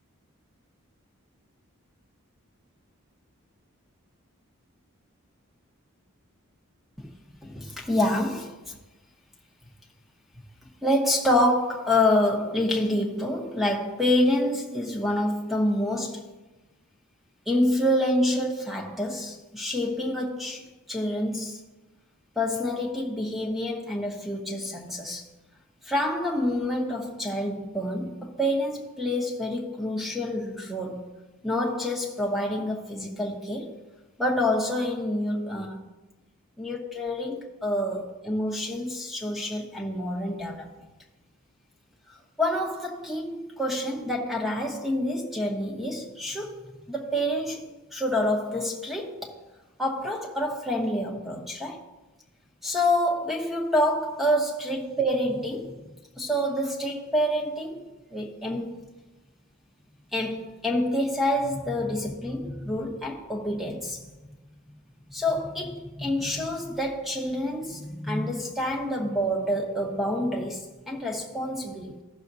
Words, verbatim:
Yeah, let's talk a little deeper. Like, parents is one of the most influential factors shaping a ch- children's personality, behavior, and a future success. From the moment of child born, a parent plays very crucial role, not just providing a physical care, but also in nu- uh, nurturing uh, emotions, social, and moral development. One of the key questions that arise in this journey is should the parents should adopt the strict approach or a friendly approach, right? So, if you talk a strict parenting, so the strict parenting will em- em- emphasize the discipline, rule, and obedience. So, it ensures that children understand the border, uh, boundaries and responsibility.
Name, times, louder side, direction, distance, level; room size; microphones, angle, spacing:
voice 1, 7.4-8.6 10.8-16.3 17.5-21.6 22.4-25.2 25.9-31.1 31.4-33.7 34.2-35.8 36.6-40.7 42.4-46.5 46.9-47.7 47.9-49.3 49.8-51.8 52.6-55.8 56.2-57.8 58.1-58.9 60.1-64.0 65.1-72.0, left 1 dB, ahead, 1.0 m, -27 dB
15.5 x 6.5 x 2.7 m
head